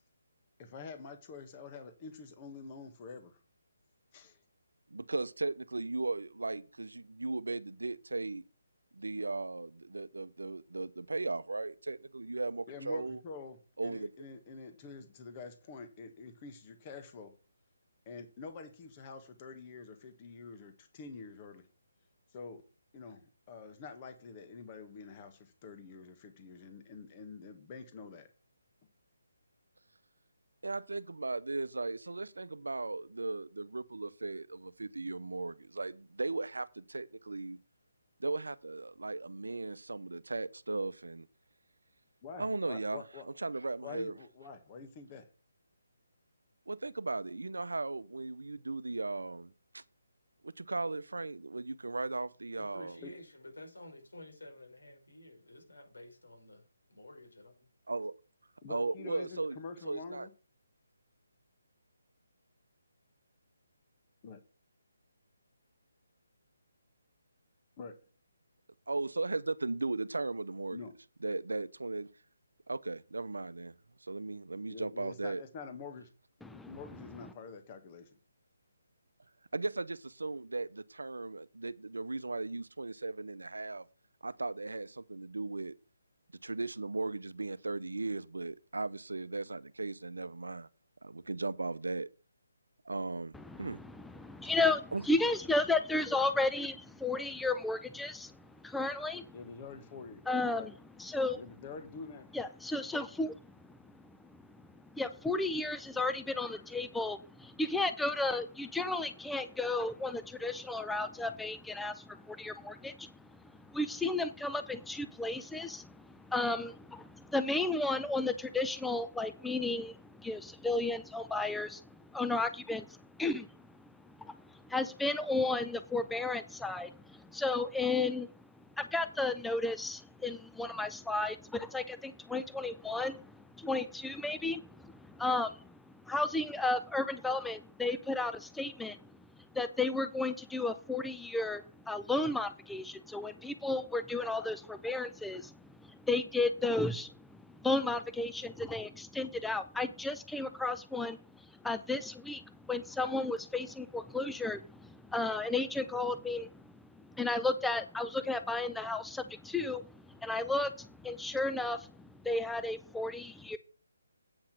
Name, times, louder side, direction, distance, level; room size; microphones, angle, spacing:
voice 1, 0.6-3.4 4.1-4.4 12.7-17.4 18.0-21.7 22.3-22.6 22.9-28.3 42.2-43.2 43.8-45.3 53.0-53.1 58.6-60.3 64.2-64.4 67.8-68.0 70.7-70.9 74.7-76.1 76.4-78.2 99.3-100.7 101.3-102.5, left 4 dB, 30° left, 1.5 m, -47 dB
voice 2, 4.9-8.4 8.9-13.2 13.8-14.1 30.6-37.6 38.2-41.3 42.4-43.0 43.4-44.1 46.7-49.8 50.4-53.0 57.9-58.1 58.7-59.6 59.9-60.3 68.9-70.9 71.2-72.1 72.7-75.4 79.5-83.9 84.2-85.8 86.4-90.7 91.0-92.1 92.8-93.8 94.9-95.0, right 3 dB, 80° right, 0.6 m, -37 dB
voice 3, 52.6-56.6 56.9-57.7, left 1 dB, 85° left, 5.2 m, -51 dB
voice 4, 76.4-76.8 93.3-93.8 94.0-99.4 100.3-100.7 101.0-101.4 102.3-103.3 103.7-104.0 104.3-104.4 104.9-113.3 113.6-123.6 124.0-128.3 128.8-135.8 136.1-139.1 139.5-147.1 147.6-163.6, left 2 dB, 5° left, 0.5 m, -34 dB
8.8 x 5.8 x 6.0 m
figure-of-eight pair, 150°, 0 cm